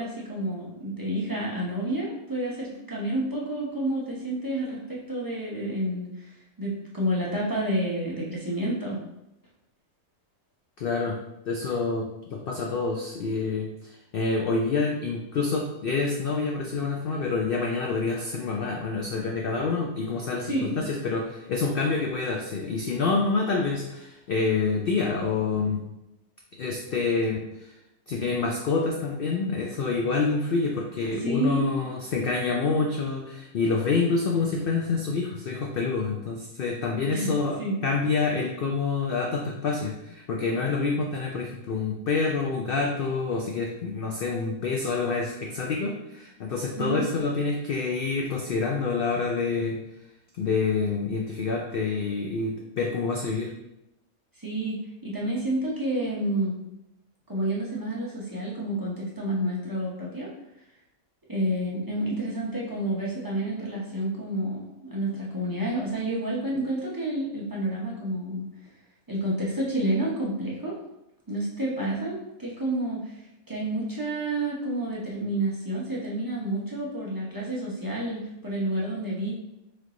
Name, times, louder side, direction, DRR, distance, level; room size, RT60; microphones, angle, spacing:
voice 1, 0.0-6.3 6.6-9.0 20.5-20.8 31.1-31.6 37.1-37.3 37.6-37.7 46.7-47.1 54.4-56.5 57.3-60.3 61.3-68.5 69.1-70.7 71.3-73.2 73.5-79.3, right 1 dB, 20° right, -5 dB, 0.6 m, -29 dB
voice 2, 10.8-11.2 11.5-25.8 26.6-27.8 28.1-49.8 50.4-53.5, left 4 dB, 70° left, 0 dB, 0.5 m, -27 dB
3.3 x 3.2 x 3.7 m, 0.89 s
omnidirectional pair, 1.5 m